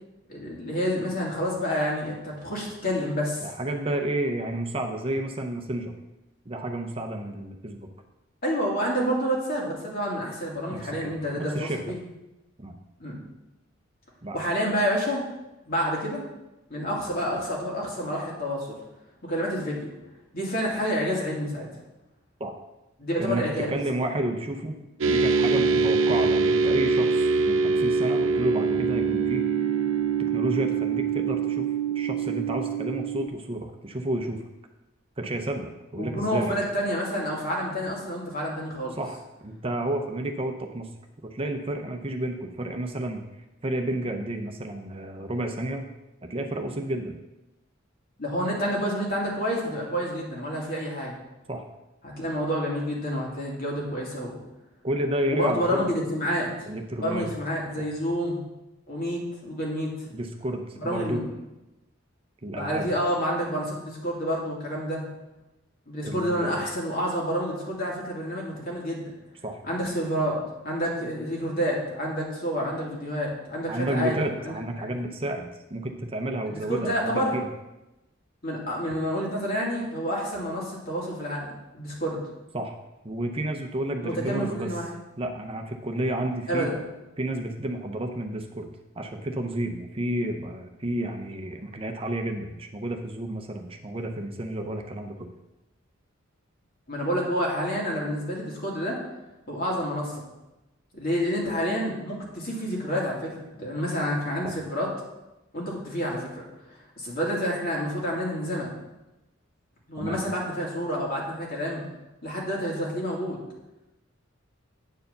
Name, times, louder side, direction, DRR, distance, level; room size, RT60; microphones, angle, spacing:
voice 1, 0.3-3.4 8.4-12.0 13.0-13.2 14.3-15.2 15.6-16.2 16.7-18.7 19.2-19.9 20.3-21.7 23.0-23.8 36.0-39.0 48.2-51.1 52.0-54.4 55.3-56.5 57.0-58.4 58.9-59.9 60.8-61.3 62.5-65.0 65.9-69.1 69.6-74.2 74.4-75.0 76.5-77.4 78.4-81.5 81.7-82.2 84.0-84.9 86.5-86.8 96.9-99.0 99.5-100.3 100.9-104.9 105.5-106.4 107.0-108.7 109.9-111.8 112.2-113.4, equal, 50° left, -3 dB, 2.4 m, -29 dB
voice 2, 3.4-5.9 6.5-7.9 10.7-11.9 12.6-12.8 14.2-14.4 22.4-22.5 23.2-24.8 25.1-29.8 30.2-34.4 35.2-36.5 39.0-40.9 41.2-43.2 43.6-45.9 46.3-47.1 51.5-51.6 54.8-55.9 56.7-57.3 57.8-57.9 60.1-61.2 62.4-62.9 66.0-66.6 69.4-69.6 73.7-77.5 82.5-82.8 83.0-84.7 85.2-86.7 87.2-95.3 104.4-104.5 110.0-110.2, right 1 dB, 30° right, 4 dB, 0.7 m, -31 dB
sound 1, 25.0-33.3, right 4 dB, 75° right, 0.6 m, -24 dB
8.8 x 4.7 x 6.7 m, 0.98 s
head